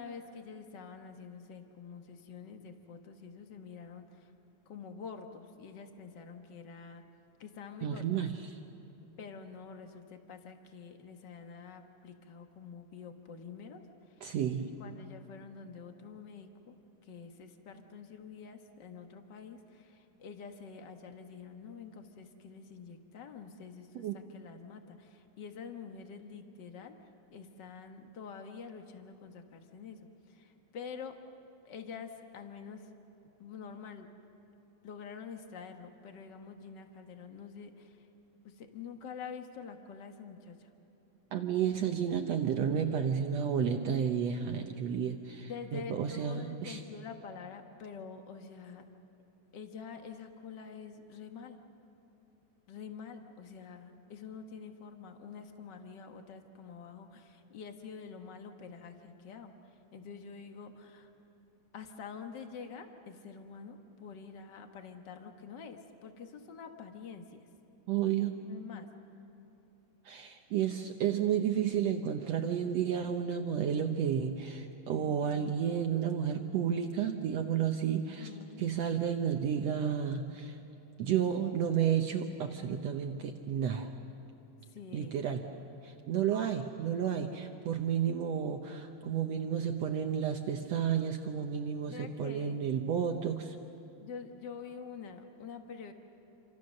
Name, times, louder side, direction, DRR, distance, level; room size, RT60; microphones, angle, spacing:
voice 1, 0.0-4.3 4.7-7.0 7.4-8.0 9.2-13.8 14.1-14.3 14.8-16.7 17.0-26.9 27.3-31.2 31.6-32.9 33.4-34.1 34.8-38.1 38.4-40.7 45.4-48.8 49.5-51.6 52.7-59.5 59.9-61.1 61.7-67.5 68.4-68.9 78.2-78.6 84.7-85.2 91.9-92.7 94.0-95.9, left 6 dB, 60° left, 5 dB, 1.1 m, -47 dB
voice 2, 7.8-8.6 14.2-14.7 23.9-24.2 41.3-46.8 67.9-68.4 70.0-80.6 81.0-83.9 84.9-85.4 85.8-93.6, right 8 dB, 75° right, 5 dB, 1.5 m, -32 dB
28.5 x 26.0 x 6.5 m, 2.9 s
omnidirectional pair, 4.1 m